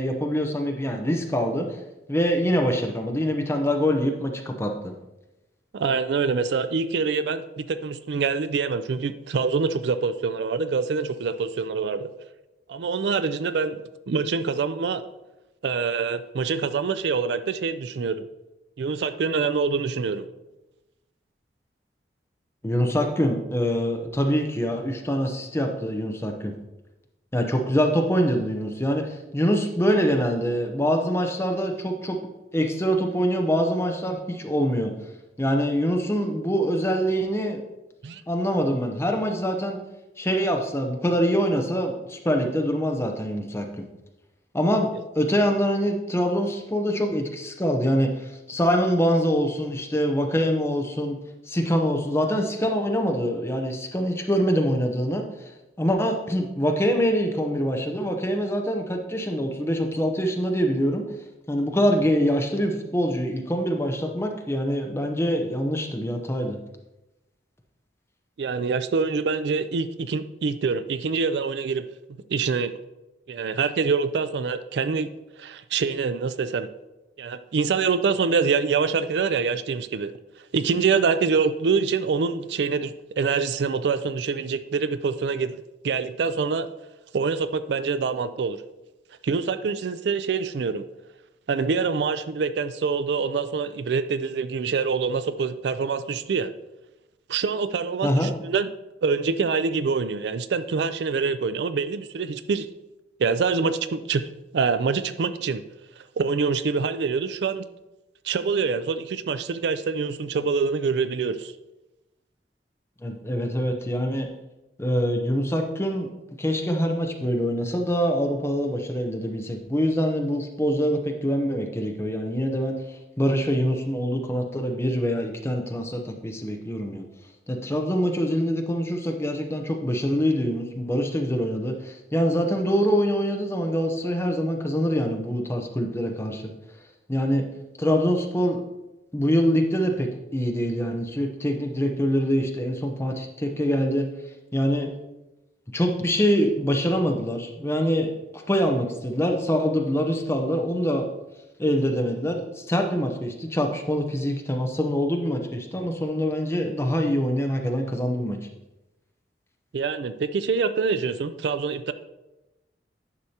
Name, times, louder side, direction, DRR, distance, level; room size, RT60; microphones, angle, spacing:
voice 1, 0.0-1.8 2.1-4.9 22.6-26.5 27.3-32.2 32.5-34.9 35.4-37.6 38.3-39.8 40.2-43.8 44.5-44.9 45.1-51.2 51.5-55.2 55.8-61.0 61.5-66.6 98.0-98.3 113.0-114.3 114.8-116.1 116.4-122.8 123.2-127.0 127.5-136.5 137.1-137.4 137.8-138.6 139.1-144.1 144.5-144.9 145.7-148.1 148.5-151.1 151.6-158.4, equal, 15° left, 3 dB, 0.7 m, -24 dB
voice 2, 5.7-12.1 12.7-15.0 15.6-18.3 18.8-20.3 38.0-38.2 68.4-71.9 72.3-72.7 73.3-75.1 75.4-76.7 77.2-80.1 80.5-85.6 85.8-86.7 87.1-88.6 89.2-90.8 91.5-96.5 97.3-98.7 99.0-102.7 103.2-104.2 104.5-105.6 106.2-107.7 108.2-111.5 159.7-161.9, right 5 dB, 75° right, 13 dB, 0.4 m, -25 dB
9.6 x 6.0 x 2.8 m, 0.99 s
head